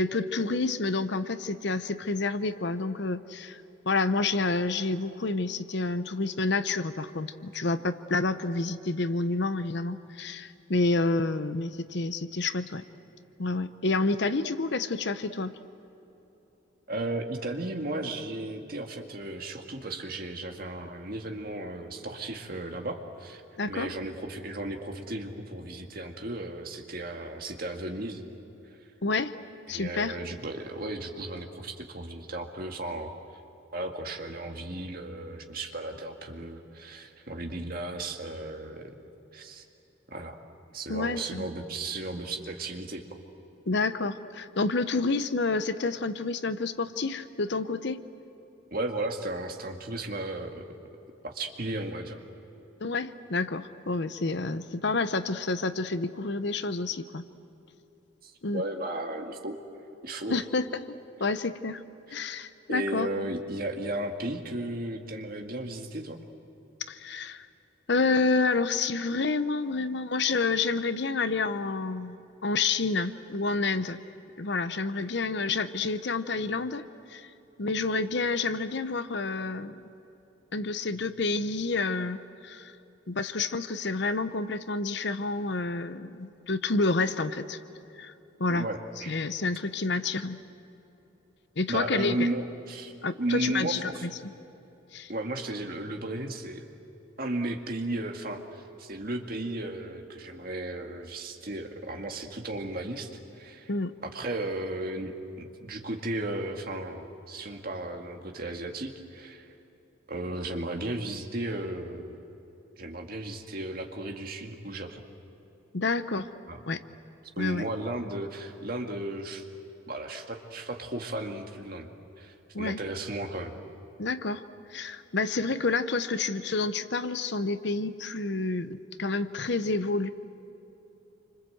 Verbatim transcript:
un peu de tourisme, donc en fait, c'était assez préservé, quoi. Donc euh, voilà, moi j'ai euh, j'ai beaucoup aimé. C'était un tourisme nature, par contre. Tu vas pas là-bas pour visiter des monuments, évidemment, mais euh, mais c'était c'était chouette, ouais. Ouais, ouais. Et en Italie, du coup, qu'est-ce que tu as fait toi? Euh, Italie, moi j'y ai été en fait euh, surtout parce que j'ai- j'avais un, un événement euh, sportif euh, là-bas, mais D'accord? j'en ai profité, j'en ai profité du coup pour visiter un peu. euh, c'était à, c'était à Venise. Ouais, Et super. euh, du coup, ouais, ouais, du coup j'en ai profité pour visiter un peu. Enfin, voilà, quand je suis allé en ville, euh, je me suis baladé un peu, j'ai mangé des glaces, euh, voilà, ce genre, Ouais, ce genre de, ce genre de petites activités, quoi. d'accord. Donc le tourisme, euh, c'est peut-être un tourisme un peu sportif de ton côté? Ouais, voilà, c'était un, c'était un tourisme euh, particulier, on va dire. Ouais, d'accord. Bon, ben, c'est euh, c'est pas mal, ça te, ça, ça te fait découvrir des choses aussi, quoi. Mm. Ouais, bah, il faut. Il faut. Ouais, c'est clair. Et D'accord. euh, il y a, il y a un pays que tu aimerais bien visiter, toi? Euh, alors si vraiment, vraiment, moi je- j'aimerais bien aller en, en Chine ou en Inde. Voilà, j'aimerais bien. euh, J'ai j'ai été en Thaïlande, mais j'aurais bien, j'aimerais bien voir euh, un de ces deux pays euh, parce que je pense que c'est vraiment complètement différent euh, de tout le reste en fait. Voilà, Ouais. c'est c'est un truc qui m'attire. Et toi, Bah, quel est... euh, Ah, toi, tu m'as moi, dit le franchement, Brésil. ouais, moi, je te dis, le, le Brésil, c'est un de mes pays, euh, enfin, c'est le pays euh, que j'aimerais euh, visiter. euh, Vraiment, c'est tout en haut de ma liste. Mm. Après, euh, du côté, euh, enfin, si on part dans le côté asiatique, euh, j'aimerais bien visiter, euh, j'aimerais bien visiter euh, la Corée du Sud ou le Japon. D'accord. Voilà. Ouais, Parce que ouais, ouais, moi, l'Inde, l'Inde, je, voilà, je suis pas, je suis pas trop fan non plus de l'Inde. Ça ouais. m'intéresse moins quand même. D'accord. Bah, c'est vrai que là, toi, ce que tu, ce dont tu parles, ce sont des pays plus, quand même très évolués.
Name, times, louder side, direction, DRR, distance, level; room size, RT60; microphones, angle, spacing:
voice 1, 0.0-3.6 3.9-12.8 13.4-15.5 23.6-23.9 29.0-29.3 29.7-30.2 40.9-41.5 43.7-48.0 52.8-57.2 58.4-58.6 60.3-61.8 62.1-63.1 66.9-67.5 67.9-74.0 74.4-77.3 77.6-79.8 80.5-82.7 83.1-87.6 88.0-88.1 88.4-88.7 89.1-90.4 91.6-92.3 93.0-94.1 94.9-95.1 103.7-103.9 115.7-116.3 116.7-116.8 117.4-117.7 122.5-122.8 124.0-124.4 124.7-130.1, left 3 dB, 60° left, 12 dB, 0.8 m, -29 dB
voice 2, 16.9-23.4 23.7-28.2 29.7-33.1 33.7-38.9 39.3-39.7 40.1-40.4 40.7-43.2 48.7-50.6 51.2-52.2 58.2-59.6 60.0-60.4 62.1-62.3 62.7-66.2 88.5-89.1 91.7-92.9 93.2-94.0 95.1-96.6 97.2-103.7 104.0-109.5 110.1-112.2 112.8-115.0 116.5-116.6 117.4-119.4 119.9-121.9 122.2-123.6, right 1 dB, 45° right, 4 dB, 2.0 m, -35 dB
28.0 x 25.0 x 7.9 m, 3.0 s
head